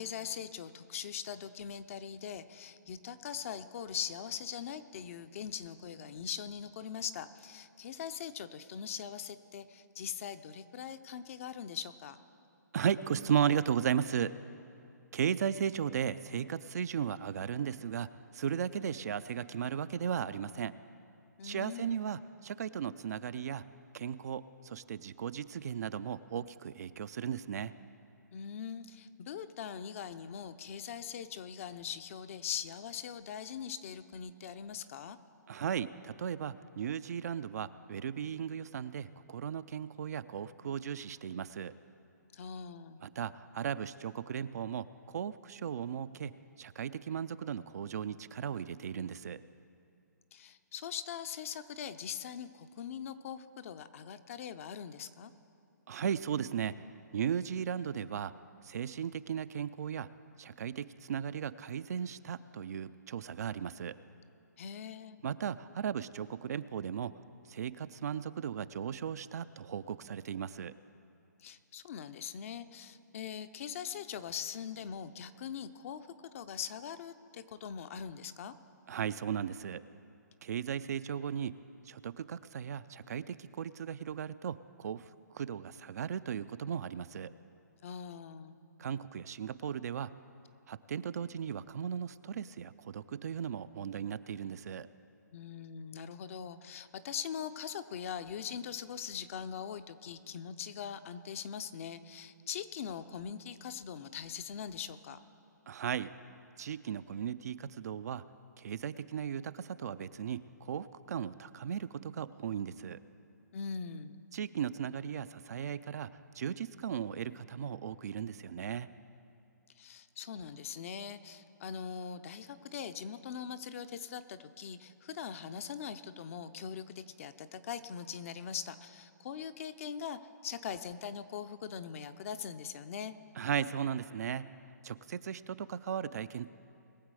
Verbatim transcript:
経済成長を特集したドキュメンタリーで、豊かさイコール幸せじゃないっていう現地の声が印象に残りました。経済成長と人の幸せって実際どれくらい関係があるんでしょうか？はい、ご質問ありがとうございます。経済成長で生活水準は上がるんですが、それだけで幸せが決まるわけではありません。うー幸せにん、は社会とのつながりや健康、そして自己実現なども大きく影響するんですね。うーん、ブータン以外にも経済成長以外の指標で幸せを大事にしている国ってありますか？はい、例えばニュージーランドはウェルビーイング予算で心の健康や幸福を重視しています。あまた、アラブ首長国連邦も幸福賞を設け、社会的満足度の向上に力を入れているんです。そうした政策で実際に国民の幸福度が上がった例はあるんですか？はい、そうですね。ニュージーランドでは精神的な健康や社会的つながりが改善したという調査があります。へえ、また、アラブ首長国連邦でも生活満足度が上昇したと報告されています。そうなんですね。えー経済成長が進んでも逆に幸福度が下がるってこともあるんですか？はい、そうなんです。経済成長後に所得格差や社会的孤立が広がると幸福度が下がるということもあります。あ韓国やシンガポールでは発展と同時に若者のストレスや孤独というのも問題になっているんです。うーん、なるほど。私も家族や友人と過ごす時間が多いとき、気持ちが安定しますね。地域のコミュニティ活動も大切なんでしょうか？はい、地域のコミュニティ活動は経済的な豊かさとは別に幸福感を高めることが多いんです。うん、地域のつながりや支え合いから充実感を得る方も多くいるんですよね。そうなんですね。あの、大学で地元のお祭りを手伝ったとき、普段話さない人とも協力できて温かい気持ちになりました。こういう経験が社会全体の幸福度にも役立つんですよね。はい、そうなんですね。直接人と関わる体験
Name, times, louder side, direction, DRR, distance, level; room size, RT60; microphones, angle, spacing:
voice 1, 0.0-12.2 21.4-22.0 28.3-35.2 42.3-43.0 50.3-55.3 64.6-65.2 71.4-76.0 76.3-78.5 87.8-88.6 95.3-105.2 113.5-114.2 119.8-133.1, left 8 dB, 45° left, 12 dB, 0.6 m, -41 dB
voice 2, 12.7-14.3 15.1-18.1 18.3-20.7 21.4-23.7 23.9-27.7 35.5-41.7 43.0-46.3 46.6-49.4 55.9-56.8 57.1-58.3 58.6-60.1 60.4-64.0 65.2-67.1 67.5-70.7 78.9-79.8 80.4-81.6 81.9-87.3 88.8-90.1 90.7-94.9 105.7-106.1 106.6-108.2 108.6-113.0 114.3-116.1 116.3-118.9 133.4-134.5 134.8-136.5, right 8 dB, 60° right, 14 dB, 0.4 m, -36 dB
21.5 x 7.4 x 4.8 m, 2.6 s
hypercardioid pair, 140°, 10 cm